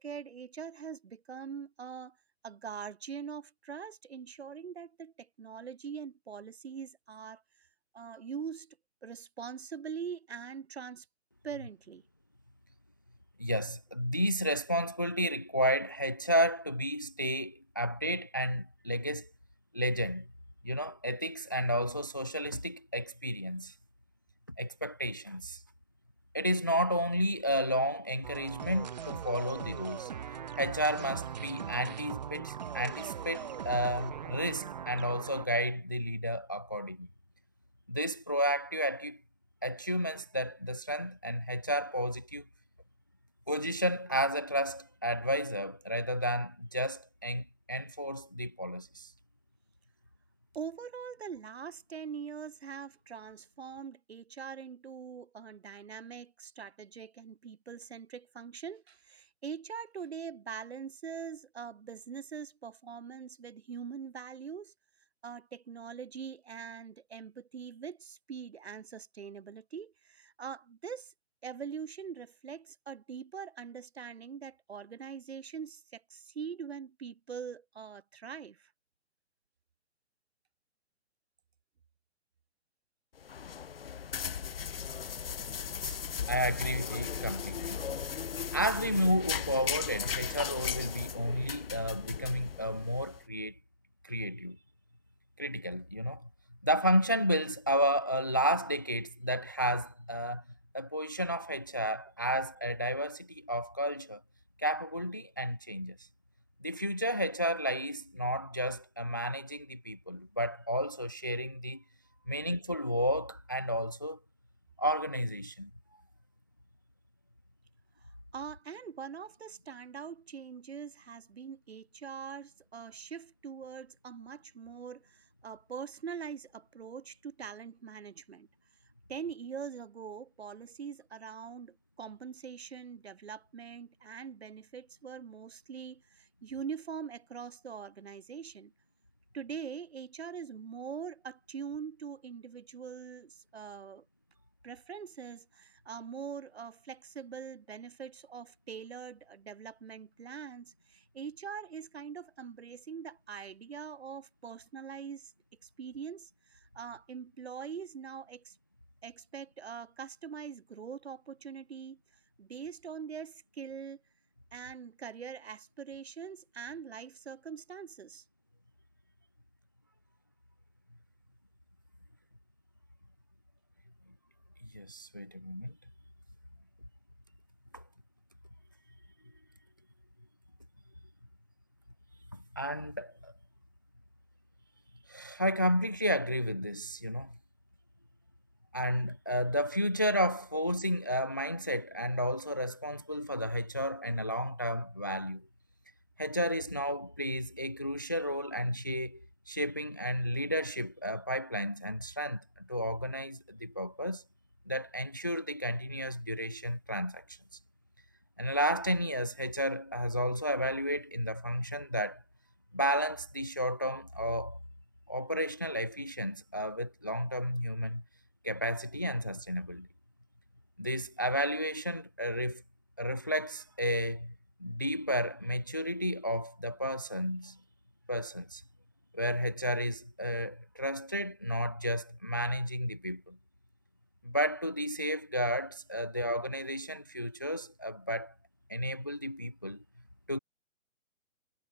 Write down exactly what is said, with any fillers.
healthcare H R has become a, a guardian of trust, ensuring that the technology and policies are uh, used responsibly and transparently. Yes, these responsibility required H R to be stay update and legis legend, you know, ethics and also socialistic experience expectations. It is not only a long encouragement to follow the rules. H R must be anticipate anticipate uh, risk and also guide the leader accordingly. This proactive atti- achievements that the strength and H R positive position as a trust advisor rather than just en- enforce the policies. Overall, the last ten years have transformed H R into a dynamic, strategic, and people centric function. H R today balances uh, businesses' performance with human values, uh, technology, and empathy with speed and sustainability. Uh, this evolution reflects a deeper understanding that organizations succeed when people uh, thrive. I agree with you completely. As we move forward, and H R role will be only uh, becoming uh, more create creative critical, you know, the function builds our uh, last decades that has uh, a position of HR as a diversity of culture capability and changes. The future HR lies not just uh, managing the people but also sharing the meaningful work and also organization. Uh, and one of the standout changes has been H R's uh, shift towards a much more uh, personalized approach to talent management. ten years ago, policies around compensation, development, and benefits were mostly uniform across the organization. Today, H R is more attuned to individuals' uh, preferences, uh, more uh, flexible benefits of tailored uh, development plans. H R is kind of embracing the idea of personalized experience. Uh, employees now ex- expect a customized growth opportunity based on their skill and career aspirations and life circumstances. Yes, wait a moment. And I completely agree with this, you know. And uh, the future of forcing a mindset and also responsible for the H R and a long term value. H R is now plays a crucial role and sha- shaping and leadership uh, pipelines and strength to organize the purpose that ensure the continuous duration transactions. In the last ten years, H R has also evaluated in the function that balance the short-term or operational efficiency uh, with long-term human capacity and sustainability. This evaluation uh, ref- reflects a deeper maturity of the persons, persons, where H R is uh, trusted not just managing the people but to the safeguards uh, the organization futures uh, but enable the people to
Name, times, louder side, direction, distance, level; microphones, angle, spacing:
voice 1, 0.0-2.2 2.4-7.7 7.9-8.8 9.0-11.1 11.4-12.0 50.5-64.7 65.2-71.1 71.4-78.7 86.6-86.8 118.3-128.5 129.1-138.7 139.3-144.0 144.6-155.3 155.8-158.6 159.0-162.0 162.4-164.0 164.5-168.2, right 7 dB, 55° right, 7.4 m, -43 dB
voice 2, 13.4-19.3 19.7-20.2 20.6-23.7 24.6-25.6 26.3-30.2 30.6-37.1 37.9-39.2 39.6-42.4 43.5-49.1 85.8-86.0 86.3-87.8 88.5-93.5 94.0-94.6 95.4-96.2 96.6-100.4 100.7-104.2 104.6-106.1 106.6-111.8 112.3-114.2 114.8-115.7 174.7-175.7 177.7-177.8 182.3-183.3 185.1-187.4 188.7-195.4 196.2-199.2 199.5-204.2 204.7-207.4 208.4-212.2 212.7-214.6 215.1-218.0 218.4-219.9 220.8-222.6 223.0-224.3 224.6-227.6 228.1-228.6 229.1-233.4 234.2-238.3 238.7-239.8 240.3-240.4, equal, 15° left, 0.5 m, -32 dB
sound 1, 28.2-35.5, right 8 dB, 35° right, 1.1 m, -40 dB
Toilet cleanning brush, 83.2-93.2, left 7 dB, 50° left, 4.9 m, -37 dB
hypercardioid pair, 170°, 37 cm